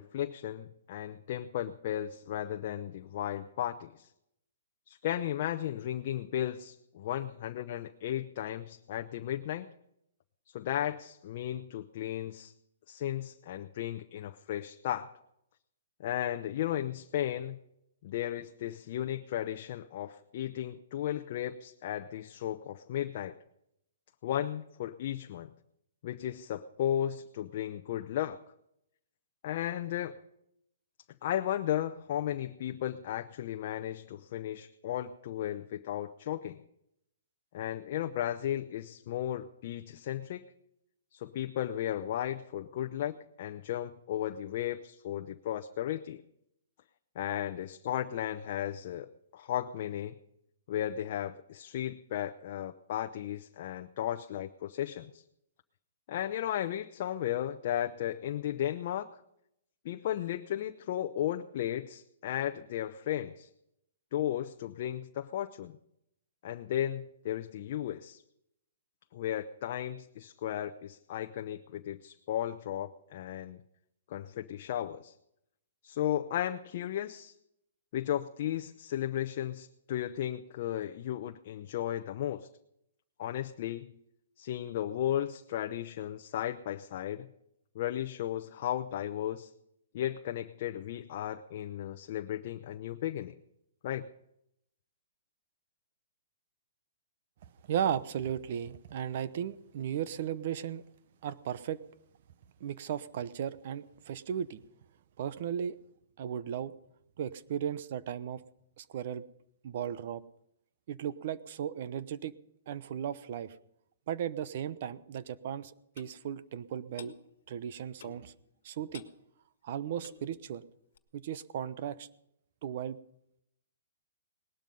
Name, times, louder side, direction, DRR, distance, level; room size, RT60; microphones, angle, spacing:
voice 1, 0.0-4.1 4.9-9.7 10.5-12.5 12.9-15.1 16.0-17.6 18.0-23.3 24.2-25.5 26.0-28.4 29.4-30.2 31.2-36.6 37.5-40.4 41.1-46.2 47.2-50.1 50.7-55.2 56.1-59.1 59.8-63.5 64.1-65.8 66.4-68.2 69.1-73.6 74.1-75.1 75.8-77.3 77.9-82.5 83.2-83.9 84.4-87.3 87.7-89.5 89.9-93.3 93.8-94.1, left 11 dB, 45° left, 7 dB, 0.7 m, -35 dB
voice 2, 97.7-100.8 101.2-101.8 102.6-104.6 105.2-105.8 106.2-106.7 107.2-108.4 108.8-109.2 109.6-110.2 110.9-112.3 112.7-113.5 114.1-117.1 117.5-118.3 118.6-119.0 119.6-120.6 121.1-122.1 122.6-123.0, right 9 dB, 50° right, 16 dB, 0.9 m, -36 dB
Clock, 116.0-116.1 117.0-117.2 118.0-118.3 118.9-119.2 120.0-120.3 121.0-121.1, left 8 dB, 70° left, 1.5 m, -49 dB
19.0 x 12.5 x 5.4 m, 0.77 s
hypercardioid pair, 160°, 0 cm